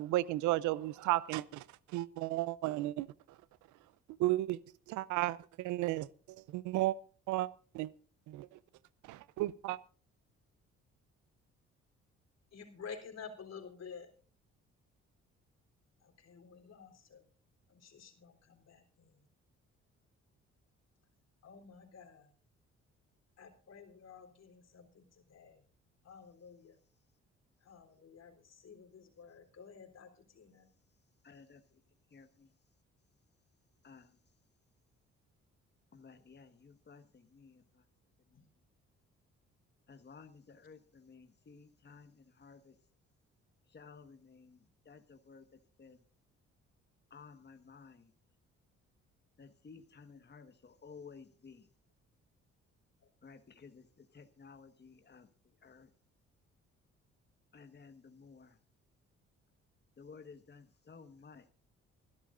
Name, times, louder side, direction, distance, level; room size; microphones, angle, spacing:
voice 1, 0.0-1.6 1.9-3.1 4.2-4.6 4.9-7.0 7.3-7.5 7.7-7.9 8.3-8.6 9.0-9.8, right 16 dB, 85° right, 0.6 m, -33 dB
voice 2, 12.5-14.1 16.2-17.2 17.7-19.1 21.4-22.3 23.4-25.6 26.0-26.8 27.6-30.7 38.3-38.4, left 6 dB, 60° left, 3.7 m, -51 dB
voice 3, 31.2-31.8 32.1-32.5 33.8-34.2 35.9-37.9 38.3-38.5 39.9-42.8 43.7-46.1 47.1-48.1 49.4-51.7 53.2-55.9 57.5-58.6 60.0-61.5, left 5 dB, 35° left, 1.6 m, -56 dB
25.5 x 11.5 x 2.6 m
supercardioid pair, 65°, 29 cm